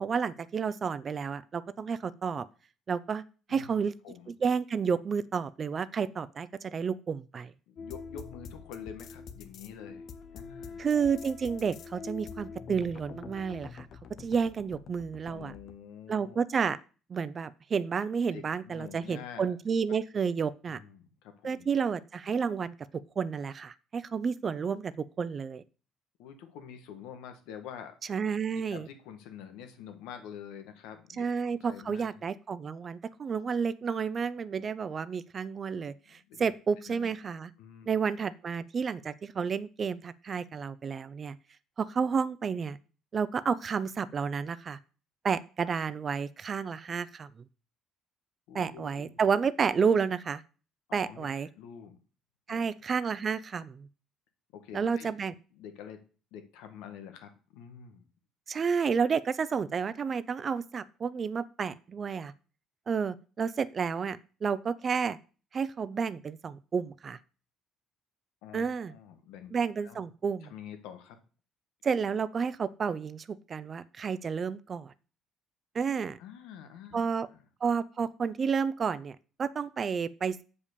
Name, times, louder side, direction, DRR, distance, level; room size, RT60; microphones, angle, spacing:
voice 1, 0.0-2.5 2.9-3.2 3.5-3.9 4.3-7.5 10.8-13.9 14.2-15.5 16.1-16.8 17.1-20.8 21.4-22.7 23.2-25.6 28.1-28.9 31.2-37.5 37.9-41.4 41.8-42.8 43.1-44.8 45.2-47.3 48.5-50.4 50.9-51.5 52.5-53.9 54.7-55.3 58.5-62.3 62.9-65.2 65.5-67.2 68.5-68.9 69.5-70.5 71.8-74.9 75.7-76.2 76.9-77.3 77.6-80.4, right 6 dB, 35° right, 17 dB, 0.5 m, -31 dB
voice 2, 7.7-10.9 15.3-16.4 18.3-19.6 20.7-21.7 26.2-28.0 28.5-32.2 36.0-36.5 36.8-37.1 37.6-37.9 48.5-49.2 50.9-51.3 51.6-52.0 52.5-52.6 54.5-55.1 55.5-56.0 56.3-58.1 68.4-69.5 69.8-70.0 70.4-71.2 76.2-77.0, left 8 dB, 90° left, 7 dB, 1.6 m, -47 dB
sound 1, 7.8-15.7, left 5 dB, 55° left, 1.0 m, -45 dB
7.1 x 5.2 x 6.6 m, 0.36 s
cardioid pair, 115°, 0 cm